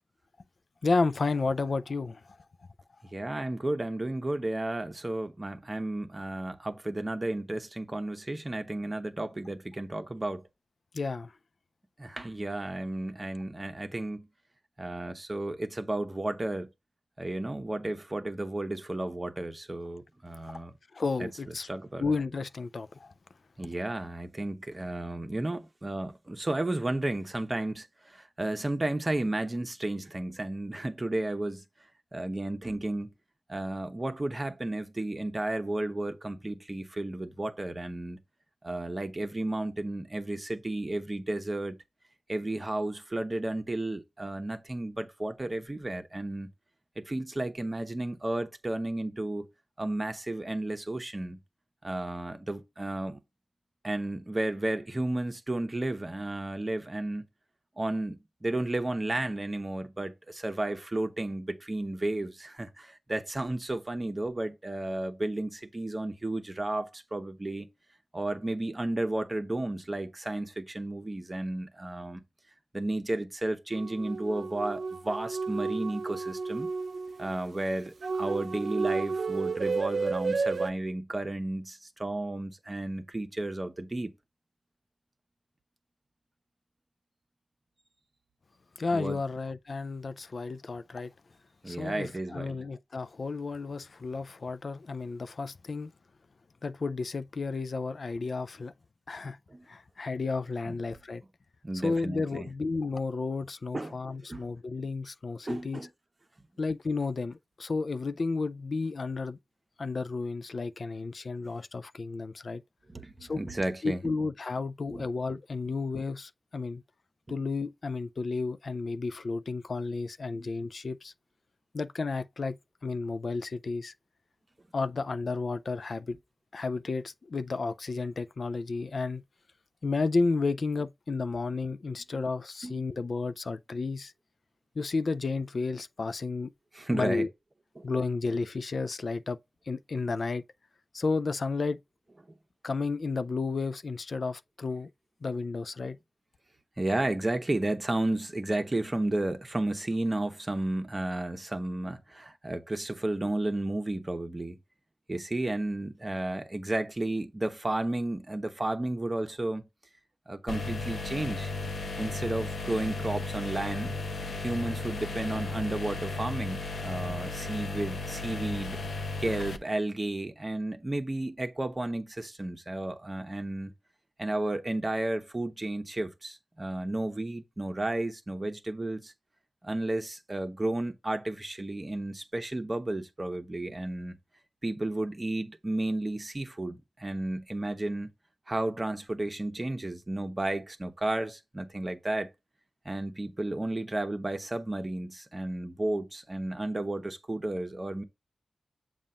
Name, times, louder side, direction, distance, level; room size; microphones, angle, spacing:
voice 1, 0.8-2.4 10.9-11.3 20.9-21.7 22.0-23.1 88.8-91.1 91.7-95.9 96.6-98.7 99.1-99.4 99.7-101.2 101.7-105.8 106.6-109.4 109.8-112.6 113.2-113.4 113.8-116.8 117.3-121.1 121.7-122.6 122.8-123.9 124.7-126.2 126.5-129.2 129.8-134.1 134.8-136.5 136.9-137.3 137.8-139.4 139.7-140.4 140.9-141.8 142.6-144.9 145.2-146.0, left 4 dB, 65° left, 0.4 m, -32 dB
voice 2, 3.1-10.4 12.0-14.3 14.8-16.7 17.2-20.7 21.2-22.0 23.6-31.6 32.1-33.1 33.5-38.2 38.6-41.8 42.3-46.5 47.0-49.5 49.8-51.4 51.8-53.2 53.8-57.2 57.8-67.7 68.1-72.2 72.7-76.7 77.2-84.1 88.9-89.2 91.6-92.6 99.5-99.7 100.7-100.8 101.6-102.5 103.7-104.0 104.3-104.5 105.4-105.9 112.9-114.1 114.9-115.1 117.3-117.4 120.3-120.5 132.1-132.2 132.6-132.8 136.7-137.3 137.8-137.9 146.8-154.6 155.1-159.6 160.3-161.5 161.9-164.0 164.4-173.7 174.2-179.1 179.6-184.2 184.6-188.1 188.5-192.3 192.8-198.0, right 1 dB, 30° right, 1.0 m, -33 dB
sound 1, 73.7-80.7, right 4 dB, 75° right, 0.4 m, -32 dB
sound 2, 160.5-169.6, left 3 dB, 90° left, 0.7 m, -35 dB
7.3 x 2.5 x 5.4 m
wide cardioid pair, 70°, 0 cm